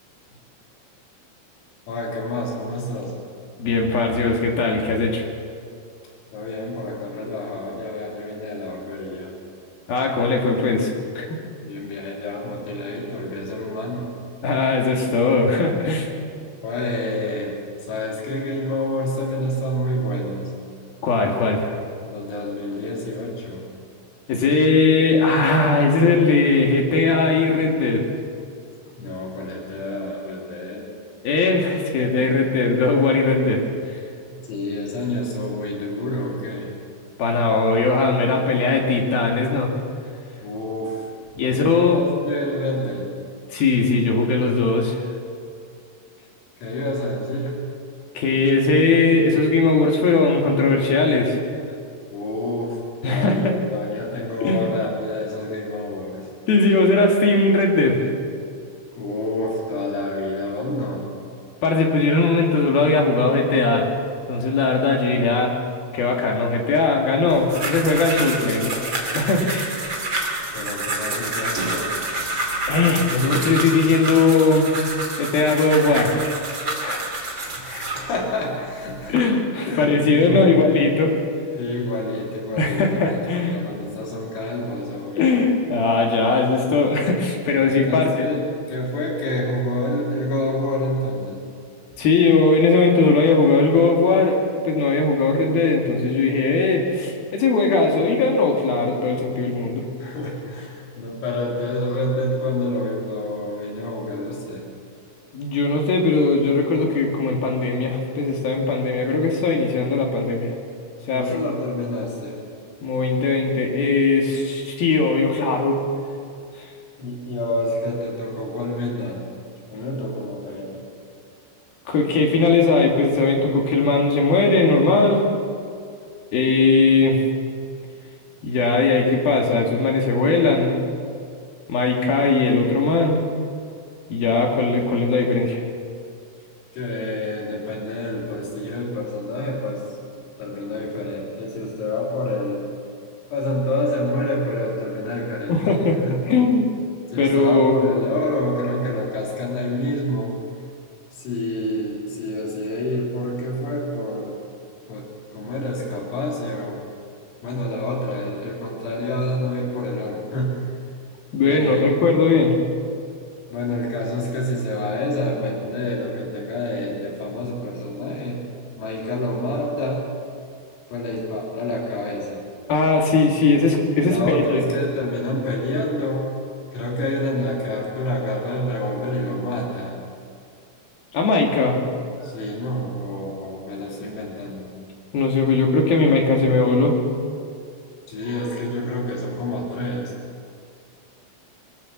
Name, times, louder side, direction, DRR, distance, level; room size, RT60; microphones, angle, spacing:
voice 1, 1.9-3.2 6.3-9.3 11.6-14.1 16.6-20.5 22.1-23.7 28.9-30.9 34.3-36.7 40.4-43.1 46.6-47.6 52.1-56.3 58.9-61.1 70.5-72.0 77.6-79.3 79.7-80.6 81.6-85.4 87.6-91.4 100.0-104.6 111.1-112.4 117.0-119.3 119.7-120.8 136.7-139.8 140.1-142.6 143.3-146.2 147.1-150.4 151.1-154.3 154.9-156.8 157.4-160.7 161.4-162.1 163.5-168.4 168.8-170.1 170.9-172.4 174.0-176.3 176.7-180.0 182.2-184.7 188.1-190.1, left 1 dB, 85° left, -3 dB, 6.4 m, -28 dB
voice 2, 3.6-5.2 9.9-11.4 14.4-16.1 21.0-21.7 24.3-28.0 31.2-33.6 37.2-39.7 41.4-42.0 43.5-45.0 48.1-51.4 53.0-53.5 54.4-54.7 56.5-58.1 61.6-63.9 64.3-65.5 65.9-68.7 69.1-69.7 72.7-74.7 75.2-76.1 76.8-77.0 79.1-81.1 82.6-83.6 85.2-88.3 92.0-94.4 94.6-99.8 105.3-110.5 111.1-111.2 112.8-115.8 121.9-125.2 126.3-127.2 128.4-130.7 131.7-133.2 134.1-135.6 145.5-146.0 146.3-146.7 147.2-147.7 161.3-162.6 172.7-174.6 181.1-181.8 185.1-187.0, left 3 dB, 55° left, 1 dB, 3.4 m, -19 dB
sound 1, 67.3-78.1 78.7-79.2, right 2 dB, 30° right, 2.6 m, -28 dB
24.0 x 15.5 x 7.1 m, 2.3 s
omnidirectional pair, 5.8 m